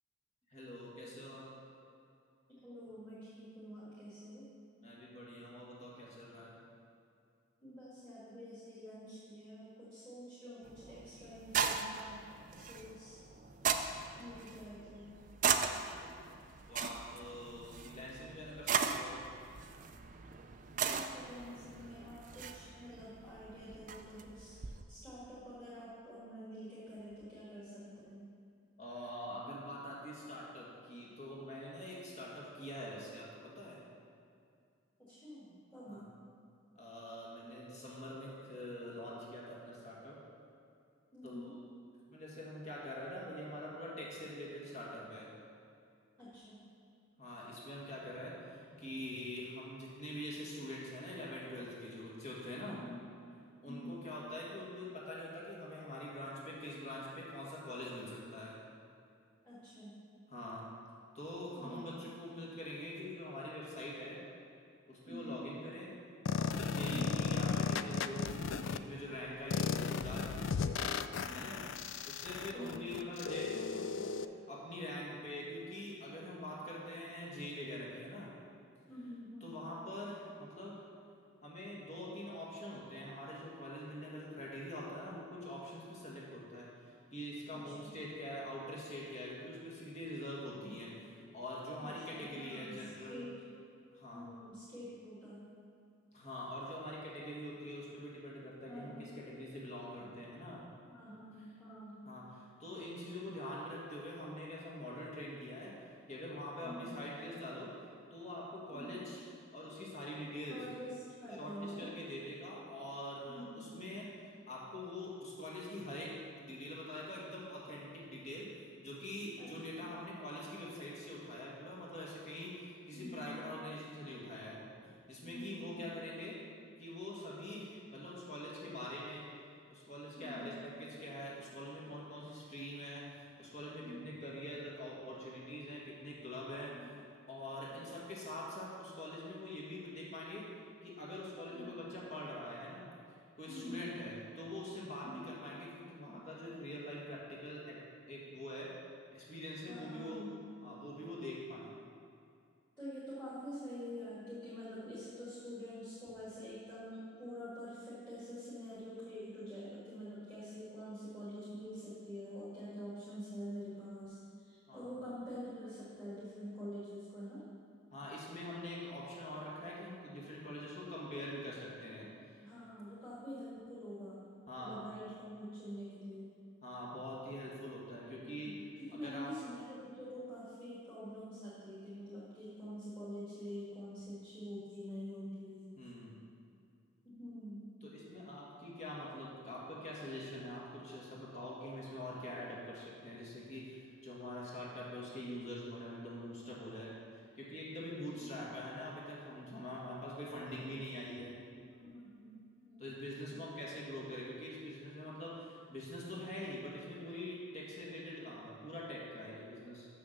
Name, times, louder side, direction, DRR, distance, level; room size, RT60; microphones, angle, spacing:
voice 1, 0.5-1.5 4.8-6.6 16.7-19.3 28.8-33.8 35.9-36.0 36.8-40.2 41.2-41.6 42.1-45.3 47.2-52.8 53.6-58.6 60.3-60.6 61.1-64.2 64.9-65.9 66.4-70.4 71.3-71.7 72.0-74.1 74.5-78.3 79.4-80.8 81.4-93.3 93.9-94.3 96.1-100.6 102.1-102.2 102.6-105.7 106.1-107.7 108.1-109.2 109.5-110.6 111.4-114.1 114.5-116.1 116.4-118.5 118.8-126.4 126.8-129.2 129.7-136.9 137.3-140.4 140.8-142.9 143.4-147.8 148.1-148.7 149.1-150.3 150.6-151.7 164.7-164.9 167.9-172.1 174.5-174.8 176.6-178.5 178.9-179.3 185.8-186.1 187.9-201.4 202.8-209.9, left 1 dB, 35° left, -5 dB, 1.7 m, -45 dB
voice 2, 2.6-4.5 7.6-12.2 12.5-13.2 14.2-15.1 20.8-24.6 24.9-28.3 35.0-36.0 41.1-41.5 46.2-46.6 52.6-53.0 53.6-54.0 59.4-59.9 61.5-61.9 65.1-65.5 66.8-67.1 71.2-71.6 72.5-72.9 78.9-79.6 87.5-88.0 91.8-93.4 94.1-95.4 98.7-99.2 100.9-102.1 106.6-106.9 108.7-109.0 110.5-111.9 113.2-113.9 119.4-119.9 122.9-123.4 125.2-126.0 130.2-130.6 133.8-134.1 136.7-136.9 141.5-141.7 143.5-143.9 145.0-145.3 149.7-150.4 152.8-167.4 172.4-174.3 174.6-176.3 178.1-185.7 187.0-187.7 198.1-198.3 200.5-200.7 201.7-202.8 203.2-203.3, equal, 10° left, -11 dB, 1.9 m, -47 dB
sound 1, 10.7-24.8, right 6 dB, 40° right, 0.4 m, -38 dB
sound 2, 66.3-68.8 69.5-74.3, left 6 dB, 75° left, 0.3 m, -35 dB
6.9 x 6.3 x 6.7 m, 2.3 s
head